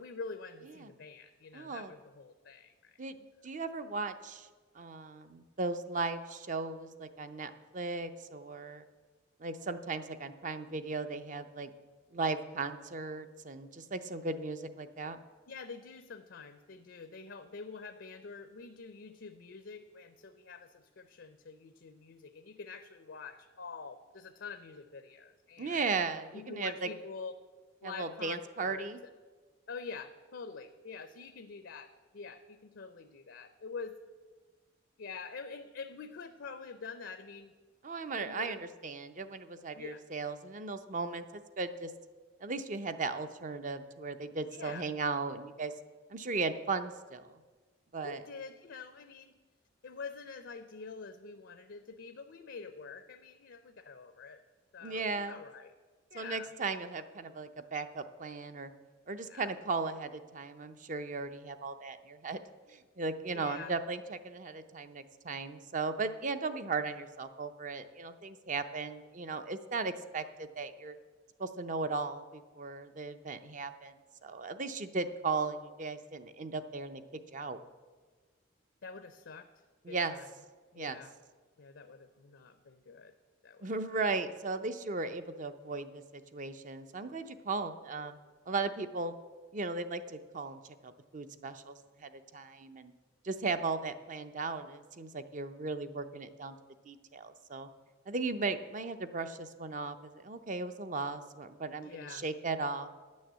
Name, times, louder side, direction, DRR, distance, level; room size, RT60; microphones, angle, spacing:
voice 1, 0.0-3.1 15.5-25.8 26.3-27.3 27.8-29.1 29.7-33.9 35.0-37.5 38.2-38.6 39.7-40.0 44.5-44.9 48.0-49.3 49.8-54.4 54.7-55.7 56.1-56.5 59.2-59.5 63.3-63.7 78.8-79.5 79.9-80.3 80.7-81.1 81.6-83.1 83.4-84.0 101.8-102.2, left 5 dB, 65° left, 9 dB, 0.5 m, -46 dB
voice 2, 1.5-1.9 3.0-3.2 3.4-4.5 4.7-8.9 9.4-11.7 12.1-15.2 25.6-26.9 27.8-29.0 37.8-38.6 38.8-41.9 42.4-45.7 46.1-47.3 47.9-48.2 54.8-55.4 56.1-58.7 59.1-62.4 62.7-71.0 71.4-73.9 74.2-77.0 77.3-77.6 79.8-80.1 80.8-81.0 83.6-88.2 88.5-89.1 89.5-92.9 93.2-96.6 96.9-97.7 98.1-102.9, right 3 dB, 40° right, 10 dB, 0.6 m, -37 dB
10.0 x 6.4 x 8.1 m, 1.4 s
head